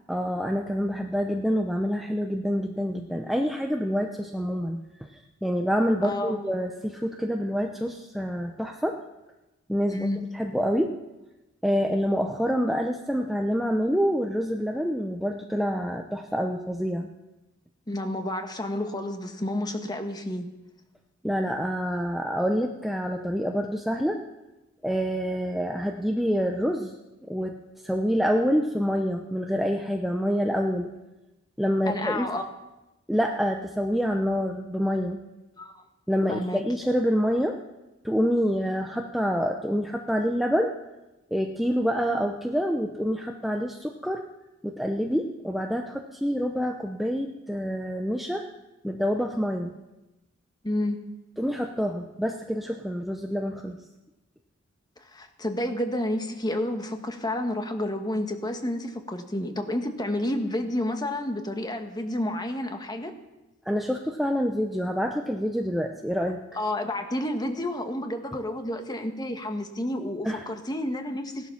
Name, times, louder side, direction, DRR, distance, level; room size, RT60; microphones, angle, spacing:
voice 1, 0.1-5.1 5.4-9.0 9.7-10.1 10.3-11.0 11.6-17.1 21.2-24.2 24.8-26.9 27.3-27.6 27.8-30.9 31.6-32.3 33.1-35.2 36.1-37.6 38.0-40.7 41.3-44.2 44.6-48.4 48.8-49.7 51.4-53.8 63.7-66.4 70.2-70.5, equal, ahead, 2 dB, 0.7 m, -27 dB
voice 2, 6.0-6.4 9.9-10.2 17.9-20.5 31.9-32.4 35.6-35.8 36.3-36.6 50.6-51.0 55.1-63.1 66.5-71.5, left 1 dB, 20° left, 6 dB, 1.3 m, -30 dB
17.5 x 11.5 x 5.8 m, 1.0 s
head